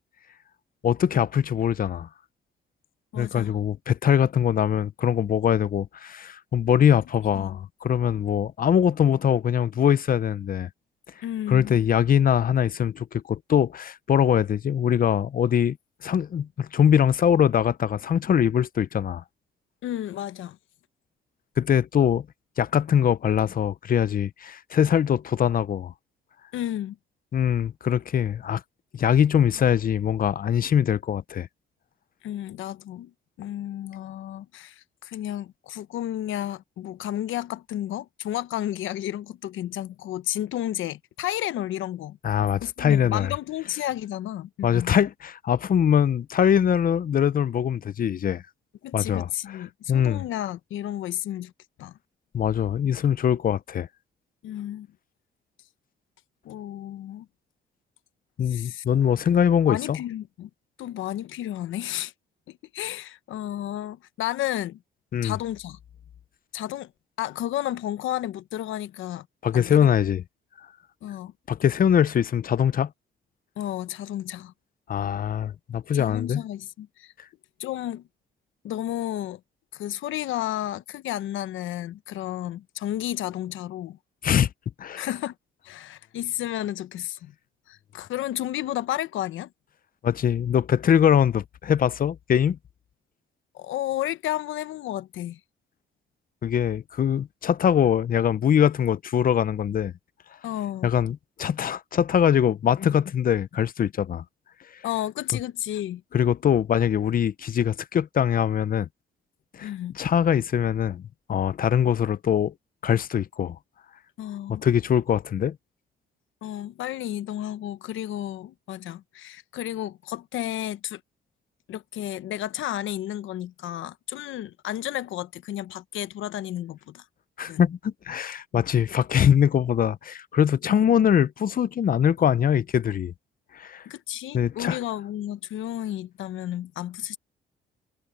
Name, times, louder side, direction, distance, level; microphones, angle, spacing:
voice 1, 0.8-2.1 3.2-10.7 11.5-15.8 16.0-19.2 21.6-22.3 22.6-25.9 27.3-28.6 28.9-31.5 42.2-43.3 44.6-48.4 48.9-49.6 49.9-50.2 52.3-53.9 58.4-60.0 65.1-65.3 69.4-70.2 71.5-72.9 74.9-76.4 84.2-84.5 84.8-85.1 90.0-92.6 96.4-99.9 100.8-104.2 106.1-108.9 109.5-111.0 111.3-112.5 112.8-113.6 114.5-115.6 127.4-133.1 133.5-133.8 134.3-134.8, left 9 dB, 45° left, 0.7 m, -22 dB
voice 2, 3.1-3.5 7.3-7.6 11.2-11.8 19.8-20.6 26.5-27.0 32.2-33.1 33.4-42.2 42.6-44.9 48.8-51.5 51.8-52.0 54.4-54.9 56.4-57.3 58.5-58.8 59.7-60.5 60.8-62.1 62.5-64.8 65.2-65.8 66.5-66.9 67.2-69.3 69.5-69.9 71.0-71.3 73.6-74.5 75.9-77.1 77.6-78.1 78.6-79.4 79.7-84.0 85.0-85.3 85.6-87.3 87.7-89.5 93.5-95.4 100.4-100.9 104.8-106.0 109.6-110.0 114.2-114.6 116.4-121.0 121.7-127.0 127.5-127.6 128.5-128.7 130.7-130.9 133.8-137.2, left 12 dB, 80° left, 1.1 m, -32 dB
cardioid pair, 90°, 20 cm